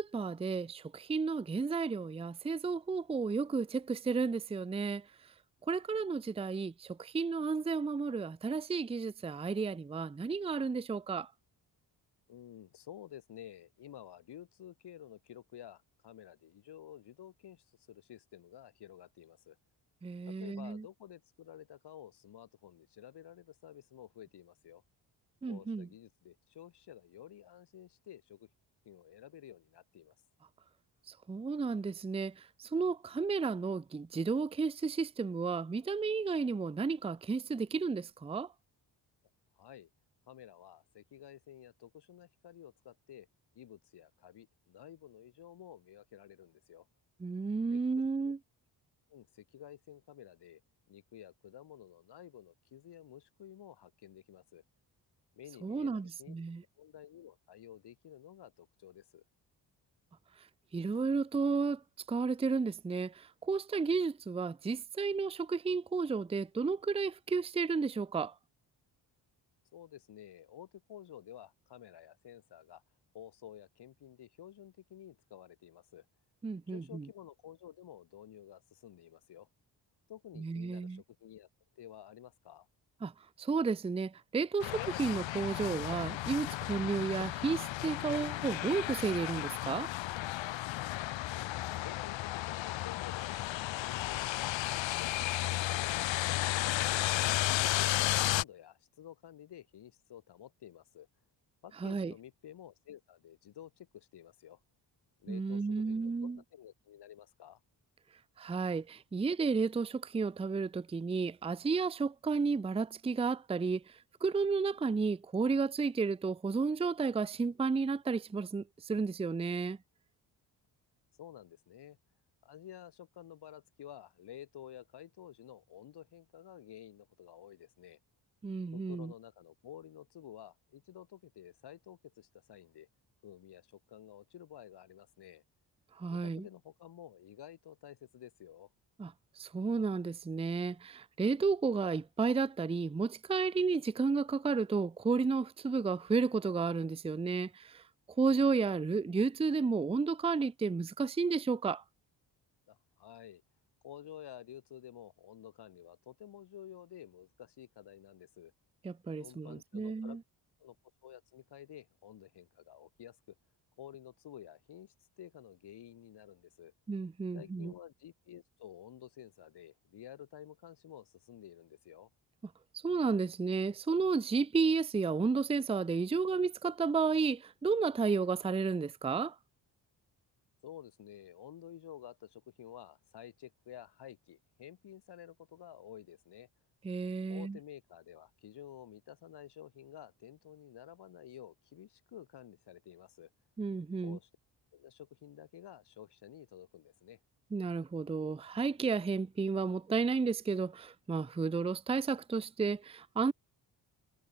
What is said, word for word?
スーパーで食品の原材料や製造方法をよくチェックしてるんですよね。これからの時代、食品の安全を守る新しい技術やアイデアには何があるんでしょうか？うん、そうですね。今は流通経路の記録やカメラで異常を自動検出するシステムが広がっています。へ例えば、え。どこで作られたかをスマートフォンで調べられるサービスも増えていますよ。こうしたうんうん。技術で消費者がより安心して食品を選べるようになっています。あ、そうなんですね。そのカメラのぎ自動検出システムは見た目以外にも何か検出できるんですか？はい。カメラは赤外線や特殊な光を使って異物やカビ、内部の異常も見分けられるんですよ。うー X ん。赤外線カメラで肉や果物の内部の傷や虫食いも発見できます。目に見えないそうなんです品質ね。の問題にも対応できるのが特徴です。あ、いろいろと使われてるんですね。こうした技術は実際の食品工場でどのくらい普及しているんでしょうか？そうですね。大手工場ではカメラやセンサーが包装や検品で標準的に使われています。うんうん中小規模の工場でも導入が進んでいますよ。特うん。に気になるへえ。食品や設定はありますか？あ、そうですね。冷凍食品の工場は異物混入や品質低下をどう防いでいるんですか？冷凍食品の工場では加熱や加工方法、消毒などを徹底しています。温度や湿度管理で品質を保っています。パッケージのはい。密閉もセンサーで自動チェックしていますよ。うー冷凍食品のどんん。な点が気になりますか？はい。家で冷凍食品を食べるときに味や食感にばらつきがあったり、袋の中に氷がついていると保存状態が心配になったりしますするんですよね。そうなんですね。味や食感のばらつきは冷凍や解凍時の温度変化が原因のことが多いですね。うんう袋ん。の中の氷の粒は一度溶けて再凍結したサインで風味や食感が落ちる場合がありますね。自はい。宅での保管も意外と大切ですよ。あ、そうなんですね。冷凍庫がいっぱいだったり、持ち帰りに時間がかかると氷の粒が増えることがあるんですよね。工場や流流通でも温度管理って難しいんでしょうか？あはい。工場や流通でも温度管理はとても重要で難しい課題なんです。やっぱりそうなんです運搬中のトラッね。クの故障や積み替えで温度変化が起きやすく、氷の粒や品質低下の原因になるんです。うんうん最近うん。は ジーピーエス と温度センサーでリアルタイム監視も進んでいるんですよ。あ、そうなんですね。その ジーピーエス や温度センサーで異常が見つかった場合、どんな対応がされるんですか？そうですね。温度異常があった食品は再チェックや廃棄、返品されることが多いですね。へえ。大手メーカーでは基準を満たさない商品が店頭に並ばないよう厳しく管理されています。うんうん。こうした食品だけが消費者に届くんですね。なるほど。廃棄や返品はもったいないんですけど、まあ、フードロス対策として、安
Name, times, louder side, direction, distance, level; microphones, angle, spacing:
voice 1, 0.0-5.1 5.6-11.3 20.0-20.8 25.4-25.9 31.3-38.5 47.2-48.4 55.6-56.6 60.7-61.8 62.1-68.3 76.4-77.1 80.4-81.0 83.0-83.1 83.4-89.9 101.8-102.1 105.3-106.4 108.4-113.8 114.2-119.8 128.4-129.1 136.0-136.5 139.0-139.1 139.4-147.8 148.2-151.8 158.8-160.2 166.9-167.7 172.8-179.4 186.8-187.6 193.6-194.2 197.5-203.3, right 4 dB, 15° right, 0.5 m, -32 dB
voice 2, 12.3-19.6 20.3-24.8 25.5-28.5 28.8-30.1 39.6-39.9 40.3-43.3 43.5-46.9 47.7-47.8 48.2-48.3 49.1-50.6 50.9-54.6 55.4-56.4 56.8-59.2 69.7-72.8 73.1-76.0 76.7-79.5 80.1-81.5 81.8-82.7 90.8-91.5 91.7-93.4 93.8-97.0 97.4-97.9 98.2-101.1 101.6-104.6 105.2-107.6 121.2-122.0 122.4-128.0 128.7-132.9 133.2-135.4 136.0-138.7 152.7-153.4 153.8-158.5 159.1-160.2 160.6-160.8 161.0-163.2 163.8-166.7 167.3-172.1 180.6-186.5 187.3-193.3 194.0-194.3 194.7-197.2, left 11 dB, 65° left, 1.4 m, -52 dB
sound 1, 84.6-98.4, left 16 dB, 85° left, 0.8 m, -33 dB
cardioid pair, 85°, 44 cm